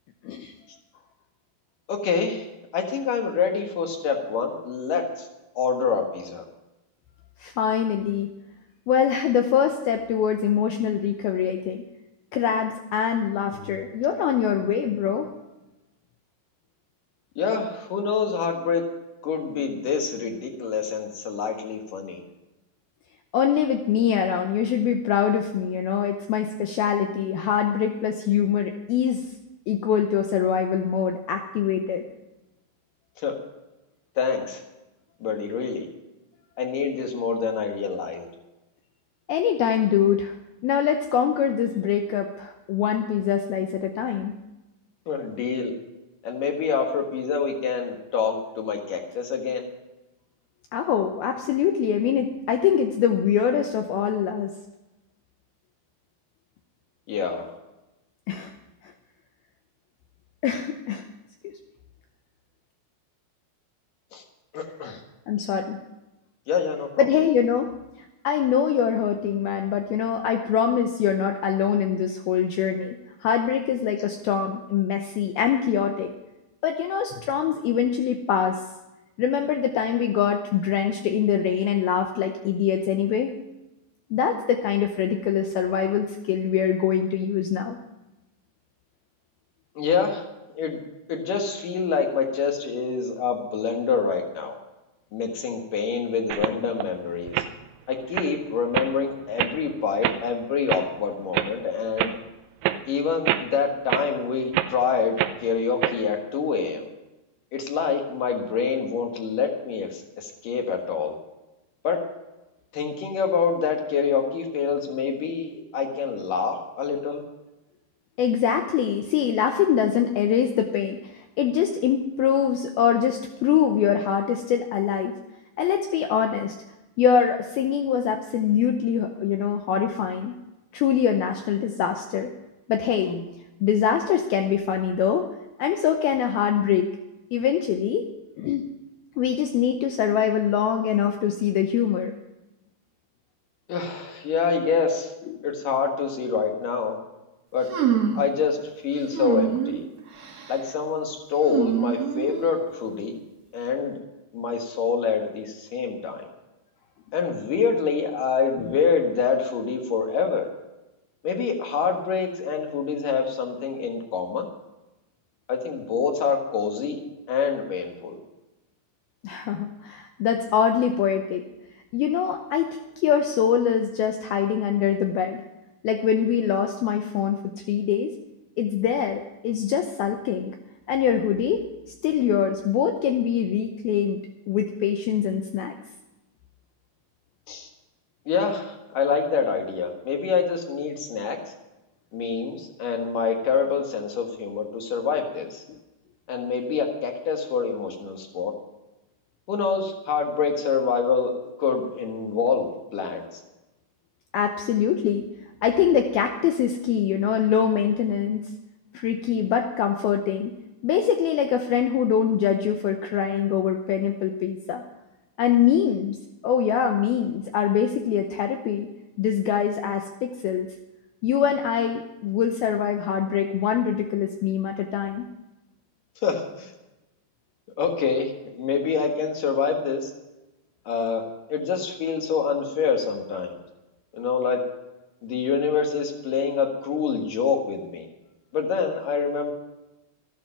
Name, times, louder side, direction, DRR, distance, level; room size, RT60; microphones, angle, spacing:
voice 1, 1.9-2.5 2.7-5.3 5.6-6.4 17.4-18.8 19.2-22.2 33.2-33.3 34.2-34.6 35.2-35.9 36.6-38.3 45.1-45.7 46.2-49.7 57.1-57.5 64.1-64.2 64.5-65.0 66.5-67.1 89.8-90.2 90.5-90.8 91.1-94.6 95.1-97.4 97.9-102.2 102.9-106.9 107.5-111.2 111.8-112.0 112.7-117.2 133.1-133.2 143.7-145.1 145.4-147.0 147.5-147.7 148.2-148.6 148.8-149.8 150.5-153.1 153.5-154.0 154.3-156.2 157.1-160.5 161.2-164.5 165.5-167.0 167.3-168.2 187.5-187.7 188.3-191.4 192.1-195.6 196.3-198.5 199.5-201.3 201.6-202.7 202.9-203.2 226.2-226.7 227.8-230.1 230.9-231.2 231.5-233.5 234.1-234.6 235.2-238.1 238.5-239.5, left 6 dB, 60° left, 3 dB, 2.6 m, -26 dB
voice 2, 7.4-8.3 8.9-11.8 12.3-15.3 23.3-29.2 29.7-32.0 39.3-40.4 40.6-44.3 50.7-54.5 58.3-58.5 60.4-61.0 61.4-61.5 65.3-65.8 67.0-67.7 68.2-73.0 73.2-76.1 76.6-78.6 79.2-83.3 84.1-87.8 118.2-125.1 125.6-126.5 127.0-130.4 130.7-132.3 132.7-133.1 133.6-135.3 135.6-136.9 137.3-138.1 138.4-138.6 139.2-142.1 145.3-145.4 169.2-171.4 171.9-175.4 175.8-177.4 177.7-178.1 178.6-180.6 180.9-181.6 182.0-184.2 184.5-185.8 204.3-205.2 205.6-208.4 208.9-210.5 210.8-214.8 215.4-216.2 216.4-218.9 219.2-220.7 221.2-225.3, left 9 dB, 90° left, 5 dB, 2.1 m, -23 dB
sound 1, 96.3-96.8 97.3-97.5 98.0-98.3 98.7-98.9 99.4-99.5 100.0-100.2 100.7-100.8 101.3-101.5 102.0-102.2 102.6-102.8 103.3-103.5 103.9-104.1 104.5-104.7 105.2-105.4 105.8-105.9, right 13 dB, 85° right, 3.0 m, -25 dB
sound 2, 147.7-148.3 149.1-149.8 150.2-150.6 151.4-152.6, right 9 dB, 70° right, 1.4 m, -25 dB
14.0 x 11.5 x 5.8 m, 0.99 s
omnidirectional pair, 5.4 m